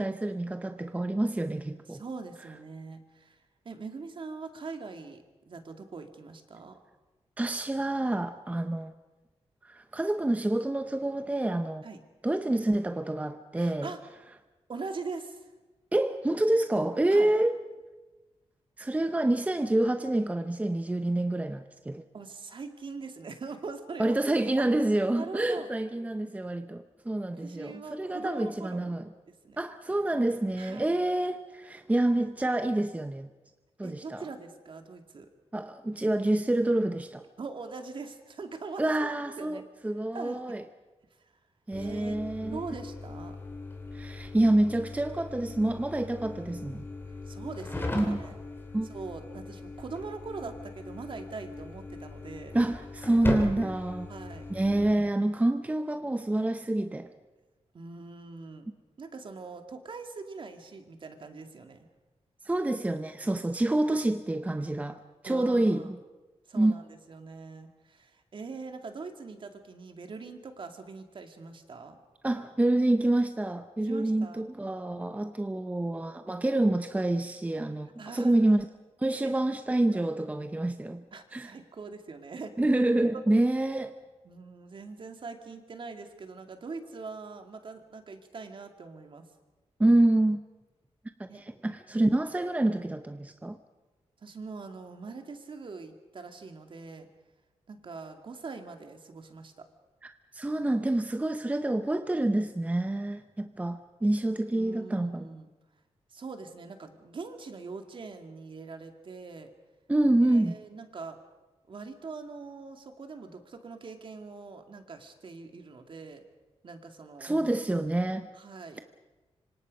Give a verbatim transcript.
対する見方って変わりますよね、結構。そうですよね。え、めぐみさんは海外だとどこ行きました？は私は、あの、家族の仕事の都合で、あの、い。ドイツに住んでたことがあって、あ、同じです。え、本当ですか？えはい。え、それがにせんじゅうはちねんからにせんにじゅうにねんぐらいなんですけど、あ、最近ですね。もうそれ割とは。最近なんですよ。なるほど。最近なんですよ、割と。そうなんですよ。そ私はれが多分子供の一番長い。頃ですね。あ、そうなんですね。はい。ええ、いや、めっちゃいいですよね。どうえ、どちでした？らですか、ドイツ？あ、うちはジュッセルドルフでした。お、同じです。なんかまうだそうでわー、そう、すよね。すごーい。はい。ええー、どうでしえ、た？いや、めちゃくちゃ良かったです。ま、まだ痛かったですもん。そうですよね。うん。そう、私も子供の頃だったけど、まだ痛いって思ってたので、あ、そうなんだ。はい。ねえ、あの環境がもう素晴らしすぎて。うーん。なんかその、都会すぎないし、みたいな感じですよね。そうですよね。そうそう、地方都市っていう感じがちょうどいい。うん。そうなんうん。ですよね。えー、なんかドイツにいた時にベルリンとか遊びに行ったりしました？あ、ベルリン行きました。ベル行きましリンとた。か、あとは、まあ、ケルンも近いし、あの、あそこも行きました。あノイシュバンシュタイン城とかも行きましたよ。最高ですよね。ねうん、全然最近行ってないですけど、なんかドイツはまたなんか行きたいなって思います。え。うん。なんかね、あ、それ何歳ぐらいの時だったんですか？私もあの生まれてすぐ行ったらしいので、なんかごさいまで過ごしました。そうなん、でもすごいそれで覚えてるんですね。やっぱ印象う的だったのかな。ん、そうですね。なんか現地の幼稚園に入れられて、うんうん。で、なんか割とあのそこでも独特の経験をなんかしているので、なんかその、そうですよね。はい。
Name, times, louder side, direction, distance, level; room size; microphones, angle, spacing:
voice 1, 0.0-2.0 7.4-8.9 9.6-11.8 12.2-13.9 15.9-17.6 18.8-22.0 24.0-29.1 29.6-33.3 33.8-34.2 35.5-37.2 38.8-40.6 41.7-42.6 43.9-46.9 47.9-48.2 48.7-48.9 52.5-54.1 54.5-57.1 62.4-66.0 66.5-66.7 72.2-78.7 79.0-81.0 81.3-81.5 82.6-84.0 89.8-90.4 91.2-93.6 100.0-105.3 109.9-110.6 117.2-118.3, right 1 dB, 15° right, 0.8 m, -27 dB
voice 2, 1.9-6.8 11.8-12.0 13.5-14.0 14.7-15.5 17.1-17.3 22.1-24.2 24.6-24.7 25.1-25.7 27.4-28.9 29.3-29.6 30.6-31.0 33.8-35.3 37.4-39.1 39.4-39.6 40.1-40.4 41.7-42.2 42.5-43.4 47.3-48.3 48.8-52.5 54.1-54.5 57.7-58.7 59.0-61.9 65.2-65.9 66.5-72.0 73.8-74.4 78.0-78.6 79.2-79.4 79.9-80.0 81.1-82.5 84.2-89.3 91.3-91.4 94.2-97.1 97.7-99.7 104.5-105.5 106.1-109.5 110.3-111.2 111.7-116.2 116.6-117.3 118.3-118.8, right 4 dB, 50° right, 2.3 m, -42 dB
sound 1, 41.7-54.9, left 2 dB, 20° left, 3.3 m, -39 dB
25.5 x 25.5 x 5.4 m
wide cardioid pair, 130°, 11 cm